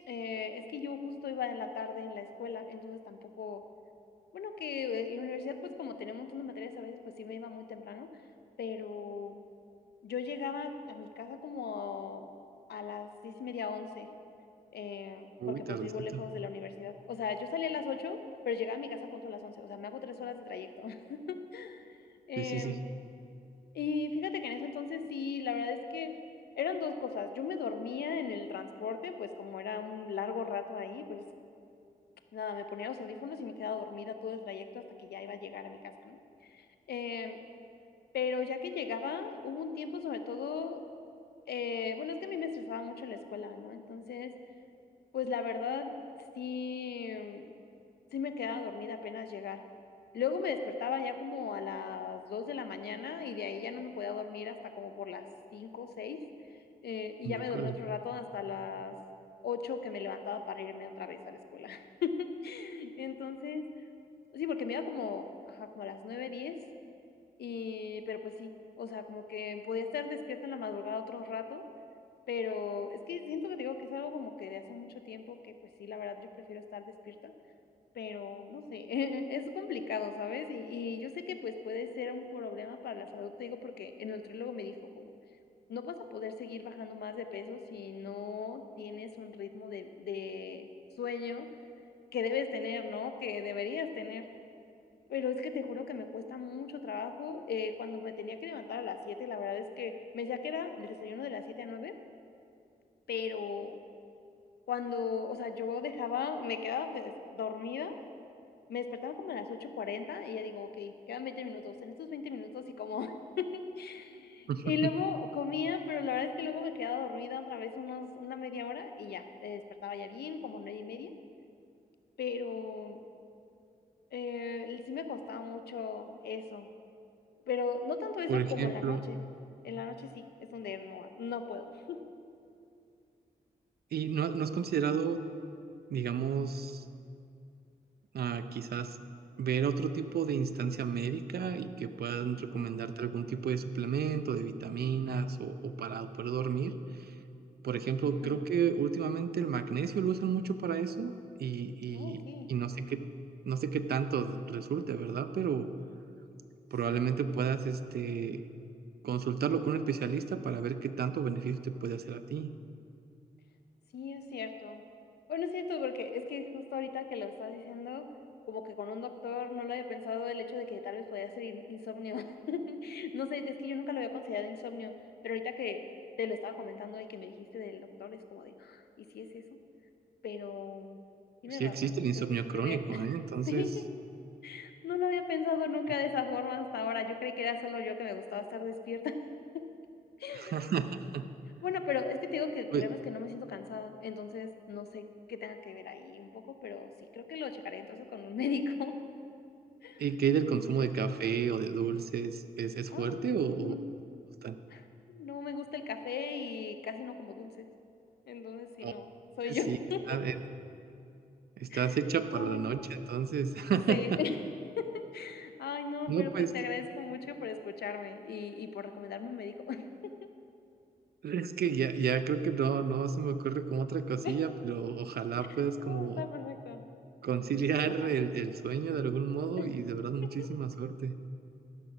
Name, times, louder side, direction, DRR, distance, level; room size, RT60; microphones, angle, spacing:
voice 1, 0.1-3.6 4.3-8.1 8.6-9.4 10.0-12.3 12.7-14.1 14.7-18.2 18.4-22.0 22.3-22.8 23.7-26.1 26.6-31.2 32.3-36.2 36.5-37.4 38.1-40.8 41.5-44.3 45.1-45.9 46.4-47.5 48.1-49.6 50.1-55.3 55.5-56.2 56.8-58.9 59.4-63.7 64.3-66.6 67.4-68.5 68.8-71.6 72.3-77.3 78.0-85.1 85.7-90.7 91.0-91.5 92.1-94.2 95.1-101.9 103.1-103.8 104.7-108.0 108.7-121.1 122.2-123.0 124.1-126.7 127.5-129.2 129.6-132.0 142.5-142.7 148.2-148.4 151.9-152.5 156.9-157.1 163.9-164.8 165.3-168.1 168.5-174.9 175.2-175.8 176.2-179.4 180.2-181.0 181.4-182.2 182.5-183.0 183.5-183.8 184.4-189.2 189.5-189.7 190.2-190.6 191.6-195.0 195.3-199.0 199.8-200.0 200.7-200.8 202.9-203.8 204.7-207.7 208.3-209.1 209.4-210.0 211.7-211.9 212.3-212.6 213.9-214.4 214.8-214.9 215.1-219.8 224.2-224.4 225.8-226.8 227.8-228.1 229.6-229.7 230.4-230.5, left 6 dB, 85° left, 9 dB, 0.7 m, -37 dB
voice 2, 15.4-16.2 22.4-22.8 57.2-57.8 114.5-114.9 128.3-129.0 133.9-135.2 135.9-136.8 138.1-139.0 139.4-147.1 147.6-151.1 151.4-153.1 153.5-155.7 156.7-158.4 159.0-162.5 181.5-183.7 190.3-191.3 192.7-192.9 200.0-203.8 204.4-204.6 208.8-208.9 209.5-209.8 210.1-210.4 211.6-214.0 216.1-216.5 221.2-226.2 227.2-231.1, right 7 dB, 75° right, 11 dB, 0.6 m, -32 dB
14.5 x 6.3 x 5.9 m, 2.5 s
cardioid pair, 50°, 16 cm